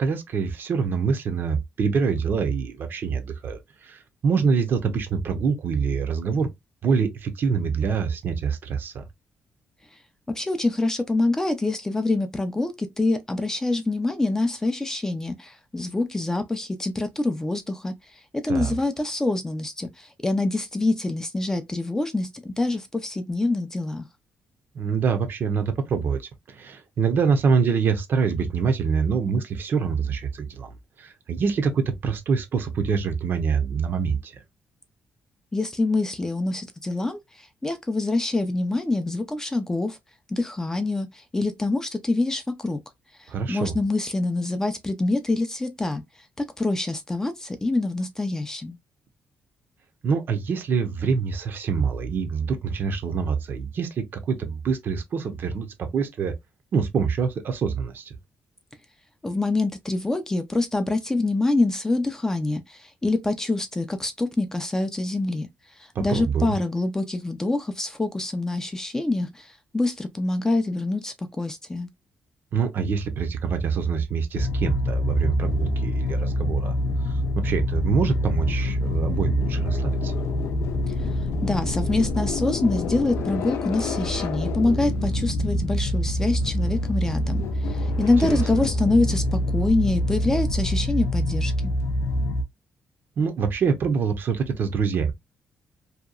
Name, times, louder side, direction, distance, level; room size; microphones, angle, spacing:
voice 1, 0.0-6.5 6.8-9.0 18.5-18.7 24.7-34.4 43.3-43.7 50.0-56.3 56.7-58.1 65.9-66.5 72.5-76.7 77.1-80.1 88.2-88.6 93.2-95.1, right 5 dB, 50° right, 0.6 m, -25 dB
voice 2, 10.4-18.0 18.3-24.1 35.5-40.0 40.3-42.8 43.5-46.0 46.4-48.8 59.2-65.5 66.0-71.9 81.4-87.4 87.7-91.7, left 2 dB, 15° left, 0.4 m, -25 dB
sound 1, 74.3-92.4, left 1 dB, 90° left, 0.4 m, -26 dB
2.8 x 2.2 x 2.3 m
cardioid pair, 140°, 4 cm